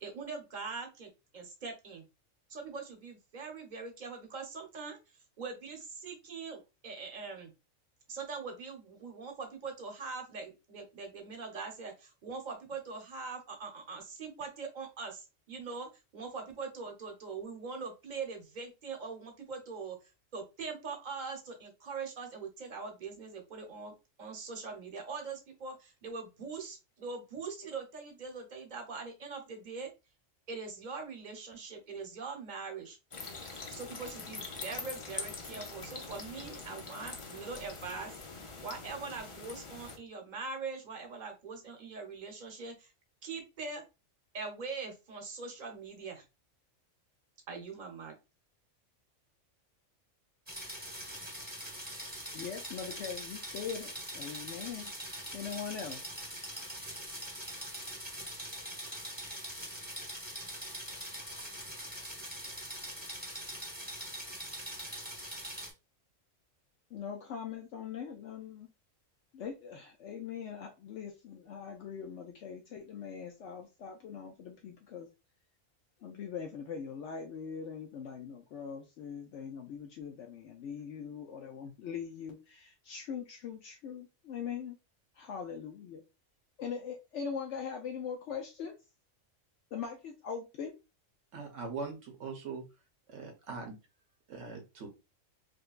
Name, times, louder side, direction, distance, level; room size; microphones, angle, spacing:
voice 1, 0.0-2.1 2.5-5.0 5.4-7.5 8.1-20.0 20.3-29.9 30.5-33.0 33.7-42.9 43.2-43.8 44.3-46.2 47.5-48.1, right 4 dB, 40° right, 0.9 m, -42 dB
sound 1, 33.1-40.0, left 4 dB, 40° left, 0.4 m, -44 dB
sound 2, 50.5-65.7, equal, 10° right, 1.0 m, -43 dB
voice 2, 52.3-54.9 55.3-56.0 66.9-68.7 69.3-75.1 76.0-84.8 85.2-86.0 86.6-88.7 89.7-90.8, left 7 dB, 70° left, 0.8 m, -41 dB
voice 3, 91.3-92.6 93.1-93.8 94.3-94.9, right 4 dB, 70° right, 1.2 m, -41 dB
5.0 x 2.2 x 2.4 m
omnidirectional pair, 1.4 m